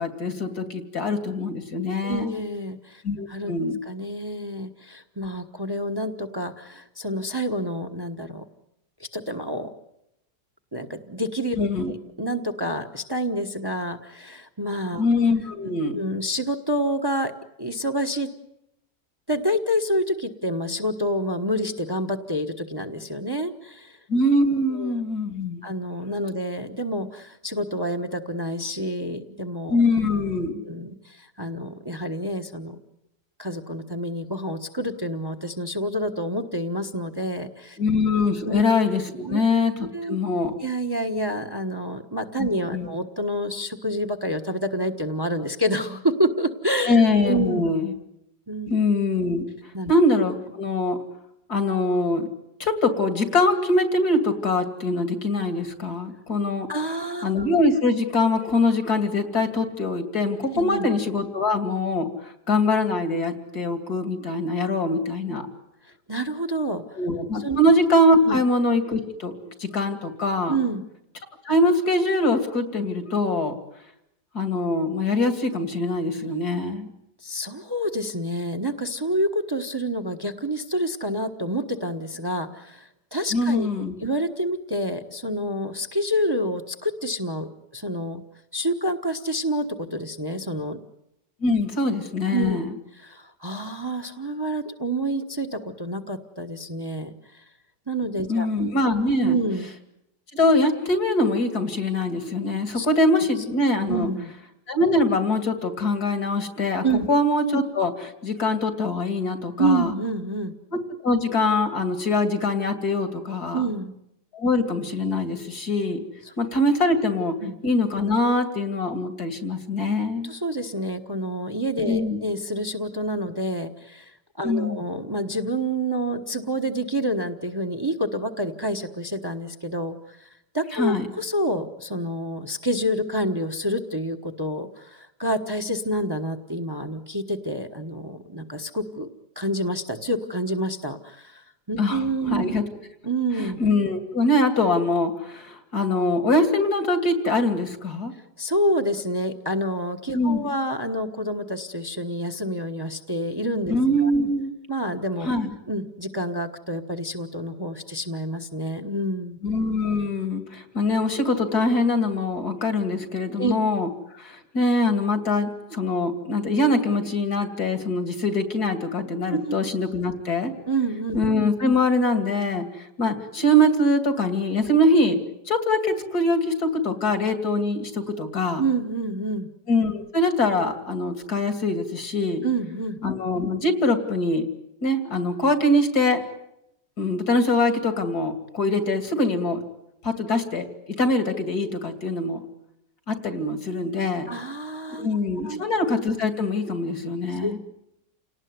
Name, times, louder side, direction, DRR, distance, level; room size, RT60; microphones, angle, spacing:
voice 1, 0.0-2.3 3.0-3.8 11.6-11.9 15.0-16.0 24.1-25.6 29.7-30.6 37.8-40.5 42.4-42.9 46.9-47.9 48.7-49.5 49.9-51.0 51.5-52.3 52.6-56.7 57.2-65.5 67.0-70.6 71.4-73.5 74.3-76.9 83.3-83.9 91.4-92.7 98.3-99.4 100.3-104.1 104.7-109.9 110.7-113.6 114.3-116.0 116.4-117.3 117.6-120.3 121.9-122.2 124.4-124.8 130.7-131.1 141.8-142.0 142.3-142.6 143.4-148.1 150.1-150.5 153.7-154.5 155.2-155.5 159.4-163.9 164.1-170.5 171.1-175.2 175.5-178.6 179.7-182.4 183.0-184.5 184.8-186.2 187.0-189.6 190.0-192.4 193.1-194.3 194.9-197.6, left 2 dB, 70° left, 7 dB, 3.1 m, -23 dB
voice 2, 2.0-3.0 3.3-3.5 3.8-8.4 9.0-9.7 10.7-15.0 15.9-17.3 17.6-18.3 19.3-24.0 24.7-24.9 25.6-29.8 30.6-32.8 33.4-37.8 38.4-38.6 39.2-39.4 39.9-40.2 40.6-47.7 48.5-48.7 49.7-49.9 56.7-57.5 60.5-60.9 66.1-67.0 67.4-67.6 68.3-68.4 70.5-70.8 77.2-83.7 84.0-88.2 88.5-90.8 92.3-92.6 93.0-97.4 97.9-98.5 99.2-99.7 102.7-102.9 103.9-104.3 106.8-107.1 109.6-110.5 113.5-113.9 116.3-116.4 117.4-117.6 120.2-139.1 139.3-142.5 143.0-143.6 148.4-153.7 154.0-154.1 154.7-155.3 155.7-159.4 163.4-163.6 169.3-169.5 170.7-171.2 178.6-179.5 182.4-183.0 194.3-195.1 195.4-195.6 197.4-197.6, right 1 dB, 15° right, 6 dB, 1.2 m, -28 dB
29.5 x 18.5 x 9.5 m, 0.83 s
omnidirectional pair, 1.7 m